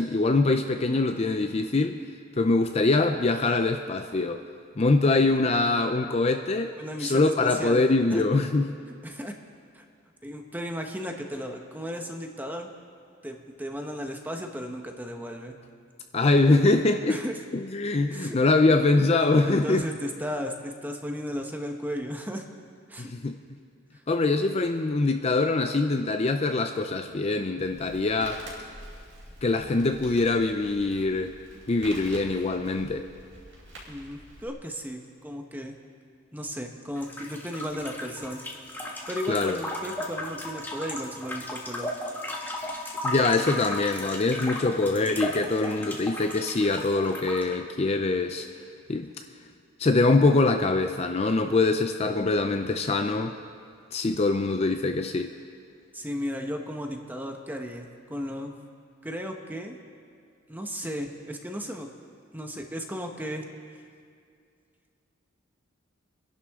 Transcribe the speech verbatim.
Igual un país pequeño lo tiene difícil, pero me gustaría viajar al espacio. Monto ahí una, un cohete solo para espacial. Poder ir yo. Pero imagina que te lo, como eres un dictador, te, te mandan al espacio pero nunca te devuelven. Ay, no lo había pensado. Entonces te estás, te estás poniendo la soga al cuello. Hombre, yo si fuera un dictador aún así intentaría hacer las cosas bien, intentaría que la gente pudiera vivir, vivir bien igualmente. Creo que sí, como que, no sé, como que depende igual de la persona. Pero igual claro. Creo que cuando uno tiene poder igual se vuelve un poco loco. Ya, eso también, cuando tienes mucho poder y que todo el mundo te dice que sí a todo lo que quieres, y se te va un poco la cabeza, ¿no? No puedes estar completamente sano si todo el mundo te dice que sí. Sí, mira, yo como dictador, ¿qué haría? Con lo... Creo que... No sé, es que no sé... No sé, es como que...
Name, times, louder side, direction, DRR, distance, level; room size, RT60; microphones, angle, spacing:
voice 1, 0.0-2.0 2.4-4.4 4.8-6.7 7.0-8.8 16.1-17.2 17.5-19.8 23.0-23.4 24.1-28.4 29.4-31.3 31.7-33.1 39.3-39.6 43.0-48.5 48.9-49.1 49.8-53.3 53.9-55.3, left 3 dB, 30° left, 6 dB, 0.5 m, -23 dB
voice 2, 6.8-7.8 8.1-8.2 9.0-9.3 9.7-9.9 10.2-12.7 13.2-15.5 17.1-17.4 18.1-18.4 19.4-22.4 22.9-23.1 33.9-35.8 36.3-38.4 39.1-42.1 55.9-58.5 59.0-59.8 60.5-61.9 62.3-63.4, equal, 10° right, 3 dB, 1.0 m, -35 dB
Crackle, 27.6-34.5, equal, 65° right, 4.7 m, -46 dB
sound 1, 37.0-47.6, left 1 dB, 10° left, 1.4 m, -35 dB
27.5 x 11.0 x 3.6 m, 2.2 s
head